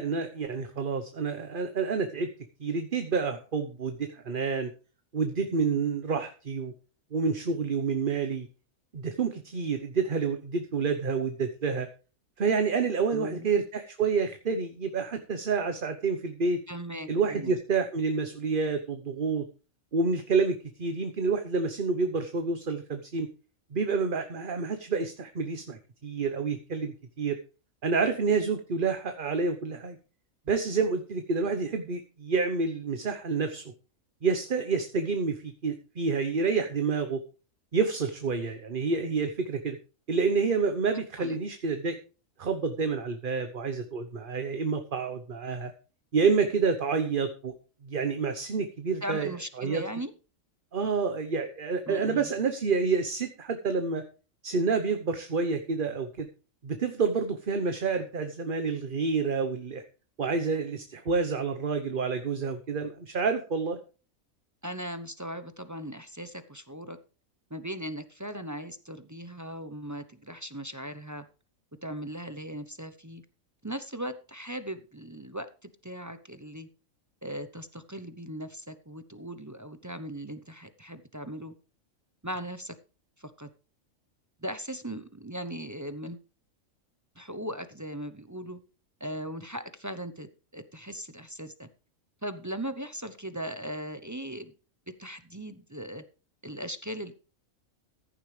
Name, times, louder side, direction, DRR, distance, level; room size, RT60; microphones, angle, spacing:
voice 1, 0.0-2.3 2.6-4.7 5.1-6.7 7.1-8.5 8.9-11.9 12.4-16.6 17.1-19.4 19.9-23.3 23.7-27.4 27.8-30.0 30.5-33.6 34.2-37.2 37.7-39.8 40.1-42.0 42.4-45.7 46.1-47.5 47.8-49.3 49.6-49.8 50.7-54.0 54.4-56.3 56.6-59.8 60.2-63.8, right 5 dB, 45° right, 7 dB, 1.1 m, -28 dB
voice 2, 13.1-13.5 16.7-17.5 41.2-41.4 49.0-50.1 51.9-52.3 64.6-67.0 67.5-71.2 71.8-73.2 73.6-76.7 77.2-81.5 82.2-82.7 83.2-83.5 84.4-86.2 87.2-88.6 89.0-91.7 92.2-94.5 95.0-96.0 96.4-97.1, right 1 dB, 20° right, 10 dB, 0.6 m, -38 dB
15.0 x 10.5 x 3.3 m, 0.34 s
omnidirectional pair, 1.4 m